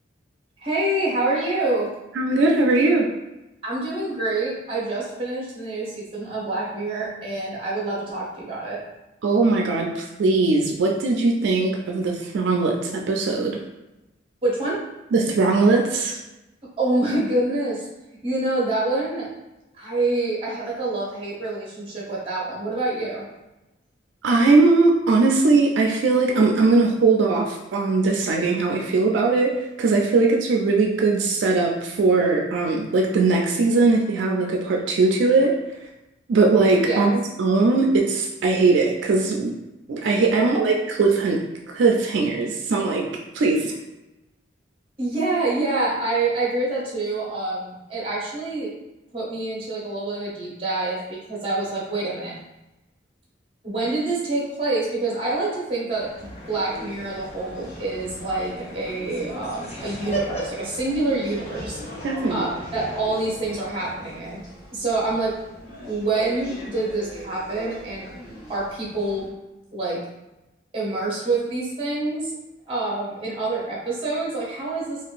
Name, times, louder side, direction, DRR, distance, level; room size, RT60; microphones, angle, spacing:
voice 1, 0.6-1.9 3.6-8.8 14.4-14.8 16.8-17.9 18.2-19.3 19.8-23.2 36.9-37.1 45.0-48.7 49.1-52.3 53.6-61.8 62.3-64.4 64.7-65.4 65.9-68.1 68.5-69.3 69.7-70.0 70.7-72.3 72.7-75.0, right 2 dB, 30° right, -5 dB, 0.8 m, -26 dB
voice 2, 2.2-3.1 9.2-13.6 15.1-16.2 24.2-35.6 36.3-39.6 39.9-43.1 43.3-43.7 62.0-62.5, right 3 dB, 75° right, 0 dB, 0.3 m, -20 dB
sound 1, 55.9-64.2, right 2 dB, 35° left, 0.5 m, -37 dB
sound 2, 56.7-69.3, left 1 dB, 55° left, 0.9 m, -41 dB
3.6 x 2.3 x 2.4 m, 0.99 s
head